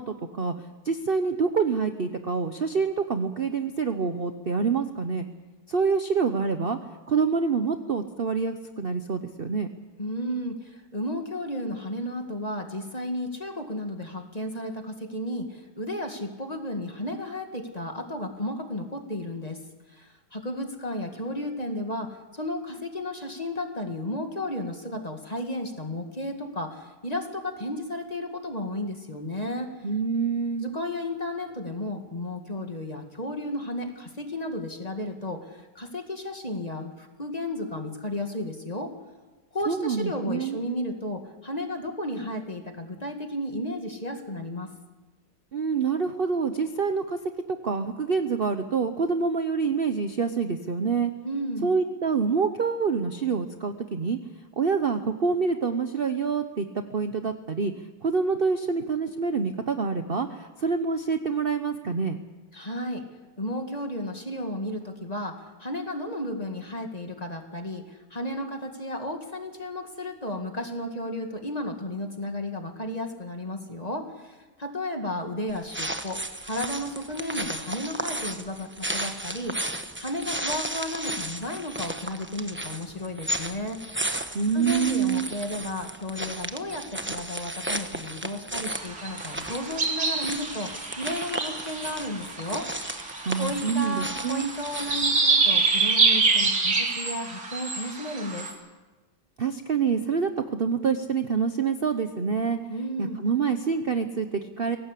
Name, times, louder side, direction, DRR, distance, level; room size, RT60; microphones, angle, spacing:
voice 1, 0.0-5.3 5.7-6.8 7.1-9.7 29.8-30.7 39.7-40.6 45.5-47.2 47.6-51.1 51.6-54.2 54.6-56.7 56.9-57.7 58.0-62.2 84.3-85.3 93.2-94.5 99.4-102.6 103.0-104.8, right 5 dB, 40° right, 8 dB, 0.9 m, -26 dB
voice 2, 10.0-19.6 19.9-29.7 30.6-38.9 39.5-44.7 51.2-51.7 62.5-63.0 63.4-83.8 84.5-90.7 91.0-92.7 93.4-98.5 102.7-103.2, left 1 dB, 20° left, 5 dB, 2.1 m, -33 dB
sound 1, 75.5-95.2, right 1 dB, 10° right, 0.8 m, -34 dB
sound 2, 88.7-98.5, right 4 dB, 60° right, 3.4 m, -26 dB
23.5 x 18.0 x 8.4 m, 1.2 s
omnidirectional pair, 1.9 m